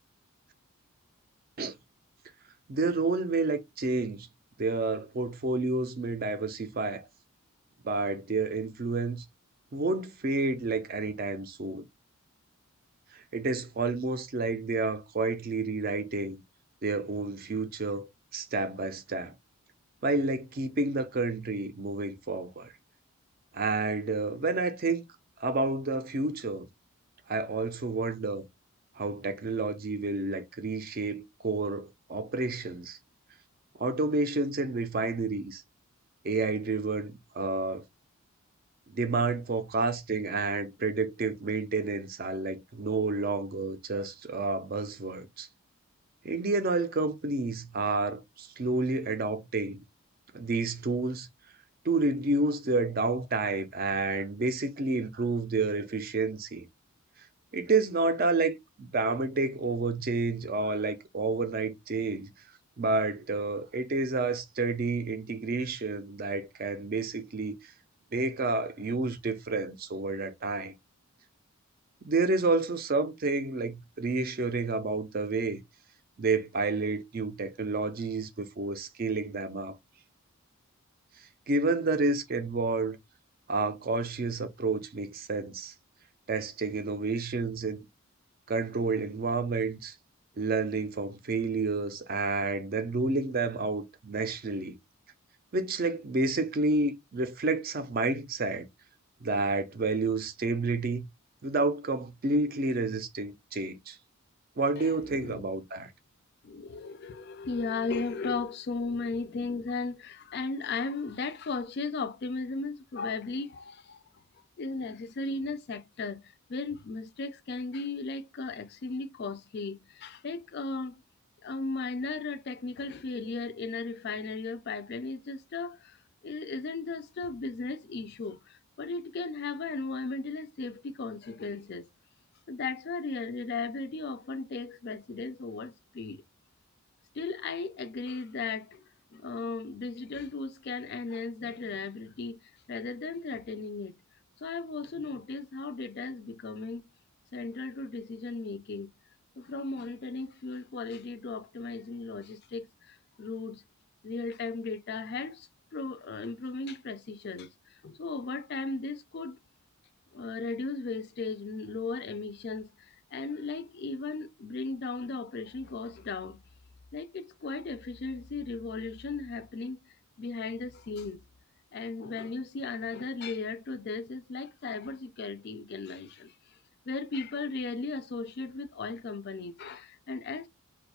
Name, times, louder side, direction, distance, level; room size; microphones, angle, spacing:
voice 1, 2.7-4.3 4.6-7.1 7.8-9.2 9.7-11.9 13.1-16.4 16.8-19.3 20.0-22.7 23.5-25.0 25.4-26.7 27.3-28.5 29.0-33.0 33.8-35.6 36.2-37.8 38.9-45.5 46.2-49.8 50.3-51.3 51.8-56.7 57.5-62.3 62.8-67.7 68.1-70.7 72.0-75.6 76.2-79.8 81.5-83.0 83.5-85.7 86.3-87.8 88.5-90.0 90.4-94.8 95.5-98.7 99.2-101.1 101.4-104.0 104.6-105.9, right 3 dB, 40° right, 0.5 m, -30 dB
voice 2, 104.8-105.4 106.4-114.0 114.6-121.0 121.4-126.0 126.2-131.9 132.5-136.2 137.1-138.8 139.1-143.9 144.4-146.9 147.3-148.9 149.4-153.6 154.0-157.5 157.8-159.4 160.1-166.4 166.9-169.8 170.2-171.2 171.7-176.3 176.9-180.5, left 3 dB, 45° left, 0.4 m, -36 dB
2.6 x 2.3 x 4.1 m
head